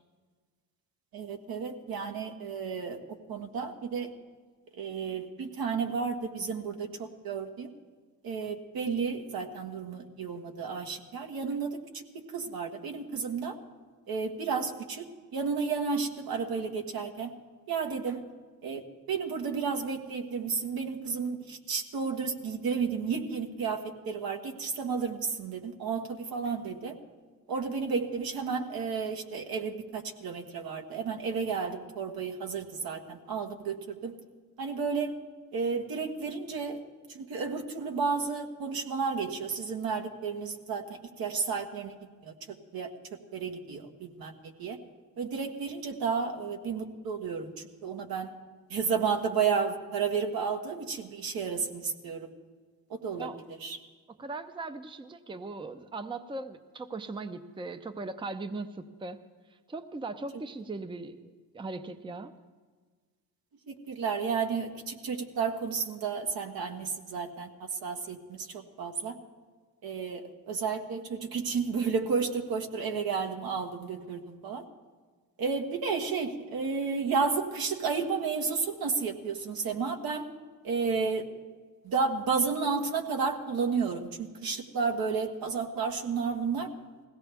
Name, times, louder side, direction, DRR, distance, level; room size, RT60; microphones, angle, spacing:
voice 1, 1.1-4.1 4.7-7.7 8.2-13.6 14.1-17.3 17.7-18.2 18.6-27.0 27.5-34.1 34.6-35.2 35.5-36.8 37.1-41.9 42.2-42.9 43.3-44.8 45.2-48.3 48.7-52.3 52.9-53.8 63.7-69.2 69.8-74.6 75.4-80.3 80.6-81.3 81.8-86.7, right 5 dB, 75° right, 4 dB, 1.6 m, -32 dB
voice 2, 54.2-59.2 59.7-62.3, right 3 dB, 15° right, 10 dB, 0.6 m, -39 dB
20.5 x 16.5 x 3.4 m, 1.5 s
cardioid pair, 90°, 37 cm